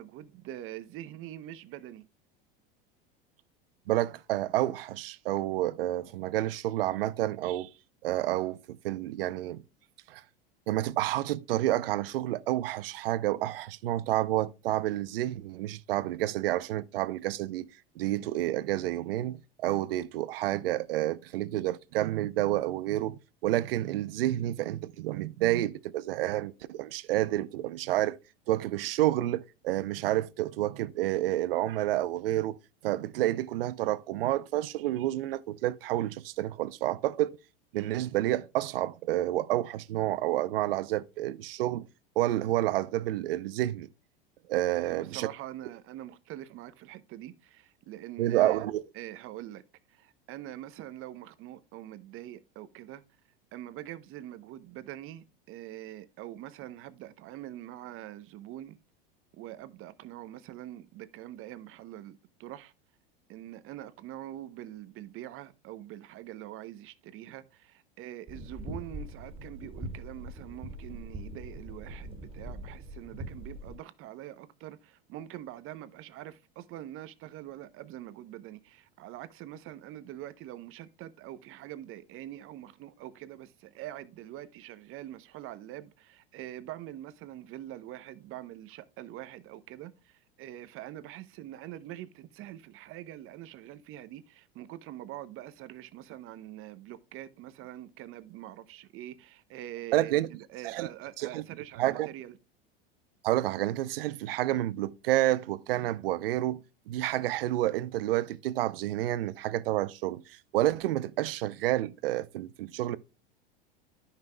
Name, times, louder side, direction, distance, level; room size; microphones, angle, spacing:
voice 1, 0.0-2.0 44.7-48.7 48.9-49.6 49.9-53.0 53.5-58.8 59.3-62.7 63.3-102.4, right 13 dB, 45° right, 0.8 m, -44 dB
voice 2, 3.9-7.7 8.0-9.6 10.1-10.2 10.7-17.7 18.0-28.2 28.5-32.6 32.8-37.4 37.7-41.9 42.2-43.9 44.5-45.3 48.2-48.8 99.9-100.3 100.6-100.9 101.2-101.4 101.8-102.1 103.2-113.0, right 14 dB, 75° right, 0.7 m, -29 dB
sound 1, 68.3-73.8, right 1 dB, 20° right, 3.5 m, -42 dB
14.0 x 5.9 x 2.2 m
hypercardioid pair, 95°, 29 cm